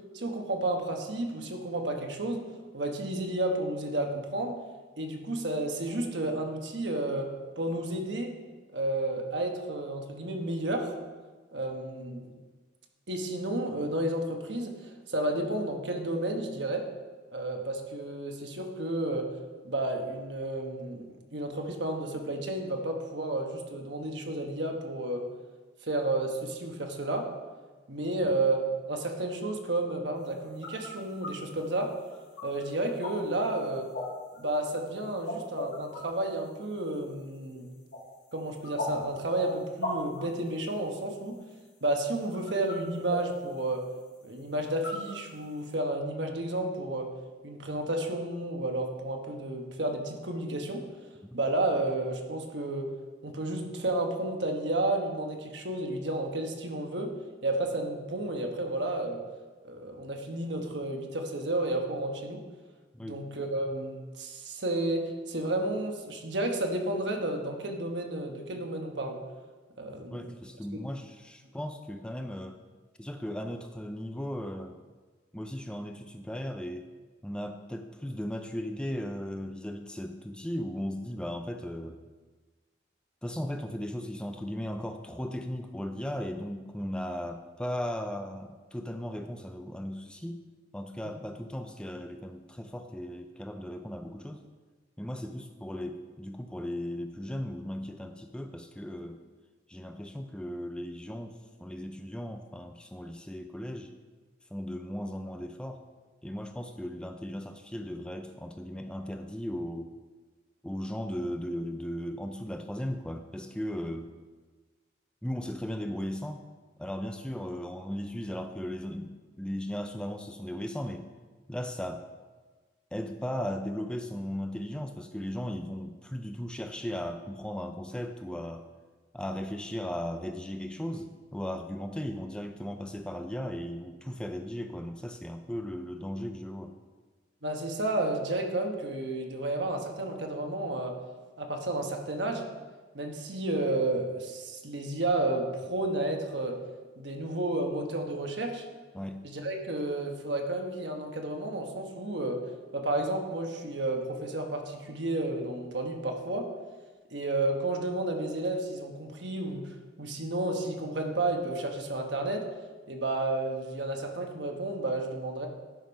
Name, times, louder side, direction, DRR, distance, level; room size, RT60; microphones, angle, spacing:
voice 1, 0.1-2.4 2.7-4.5 5.0-7.3 7.6-8.3 8.7-10.9 11.5-12.3 13.1-14.7 15.1-16.8 17.3-19.3 19.6-25.3 25.8-27.3 27.9-28.6 28.9-31.9 32.4-33.9 34.4-37.7 38.3-41.3 41.8-43.8 44.2-47.1 47.4-50.8 51.3-52.9 53.2-57.1 57.4-59.2 59.6-62.4 63.0-69.2 69.8-70.3 137.4-140.9 141.4-142.4 142.9-146.5 147.0-148.6 149.2-152.4 152.7-156.4 157.1-159.6 160.0-162.4 162.9-165.5, right 2 dB, 65° right, 3 dB, 1.2 m, -31 dB
sound 1, 30.2-45.7, left 1 dB, 65° left, 2.6 m, -40 dB
voice 2, 70.1-72.6 73.0-74.8 75.3-76.9 77.2-82.0 83.2-90.4 90.7-94.4 95.0-99.2 99.7-101.3 101.6-103.9 104.5-105.8 106.2-109.9 110.6-114.1 115.2-116.4 116.8-121.1 121.5-122.1 122.9-128.6 129.1-136.7 148.9-149.2, equal, 5° left, 6 dB, 0.4 m, -37 dB
11.5 x 5.2 x 5.2 m, 1.3 s
head